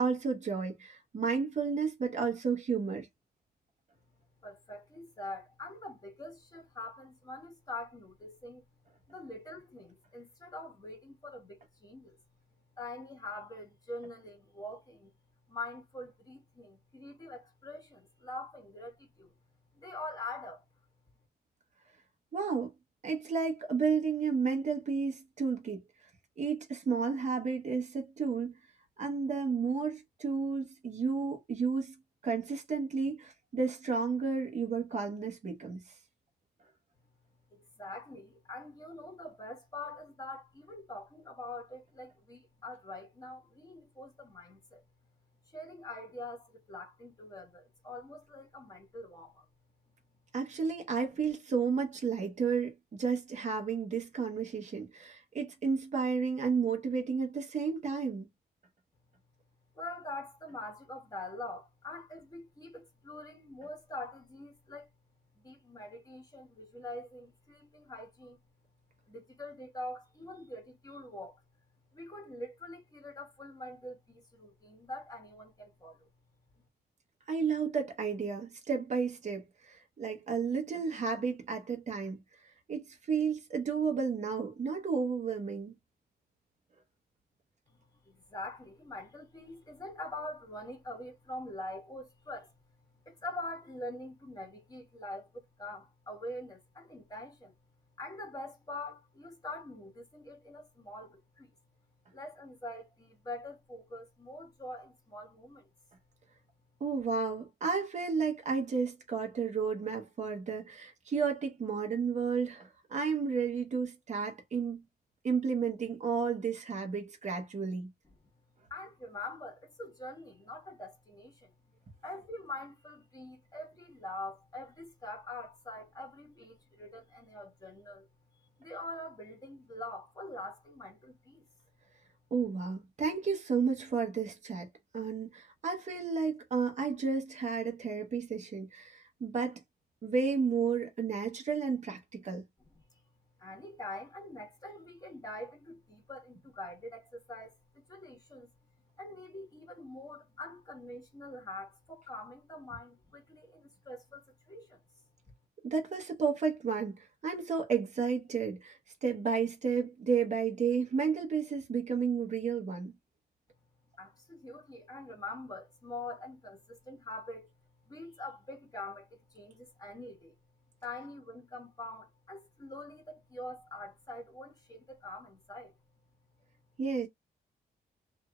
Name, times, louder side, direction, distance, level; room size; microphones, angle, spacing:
voice 1, 0.0-3.1 22.3-22.7 23.0-25.8 26.4-28.6 29.0-31.9 32.2-35.9 50.3-58.3 77.3-85.7 106.8-114.8 115.2-117.9 132.3-134.7 134.9-139.6 140.0-142.4 155.6-162.9 176.8-177.1, right 5 dB, 45° right, 0.9 m, -32 dB
voice 2, 4.4-8.6 9.1-12.2 12.8-15.1 15.5-19.3 19.7-20.6 37.5-44.8 45.4-49.5 59.7-64.9 65.3-68.4 69.1-71.4 71.9-76.1 87.7-87.8 88.0-92.5 93.0-97.5 98.0-101.5 102.1-105.7 118.6-121.5 122.0-128.1 128.6-131.5 142.9-143.0 143.4-148.5 149.0-154.8 164.0-167.5 167.8-170.3 170.8-175.8, left 2 dB, 20° left, 1.5 m, -44 dB
3.0 x 2.6 x 2.3 m
wide cardioid pair, 115°, 17 cm